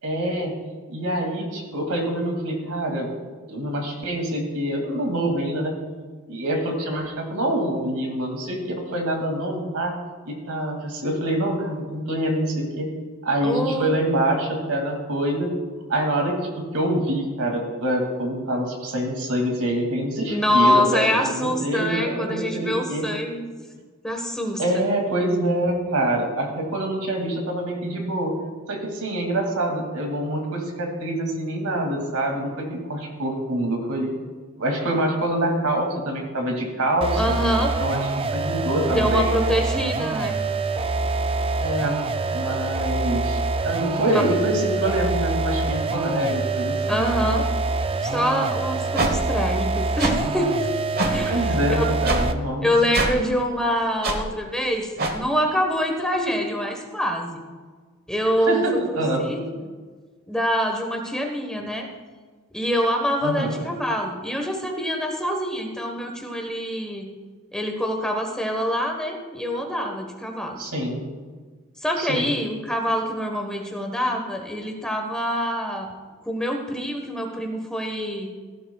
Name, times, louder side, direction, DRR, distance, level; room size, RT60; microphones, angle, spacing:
voice 1, 0.0-0.5 0.9-3.1 3.5-5.7 6.3-9.9 10.3-12.9 13.2-15.5 15.9-23.0 24.6-28.3 28.7-34.1 34.6-37.3 37.8-39.5 41.6-42.0 42.3-47.3 51.2-53.0 58.5-59.3 63.2-63.6 70.6-71.0 72.0-72.3, right 1 dB, 85° right, 2 dB, 2.5 m, -25 dB
voice 2, 13.4-13.9 20.3-23.4 24.0-24.8 37.2-37.7 38.9-40.4 44.1-44.3 46.9-47.5 48.0-50.5 51.1-51.8 52.6-57.4 58.1-59.4 60.3-61.9 62.5-67.1 67.5-70.6 71.8-75.9 76.3-78.3, equal, 5° left, 2 dB, 1.2 m, -25 dB
sound 1, 37.0-52.5, right 3 dB, 25° right, 0.3 m, -25 dB
sound 2, 48.9-49.1 50.0-50.1 51.0-51.1 52.0-52.2 52.9-53.1 54.0-54.2 55.0-55.1, right 2 dB, 45° right, 1.2 m, -23 dB
17.0 x 12.0 x 2.4 m, 1.5 s
head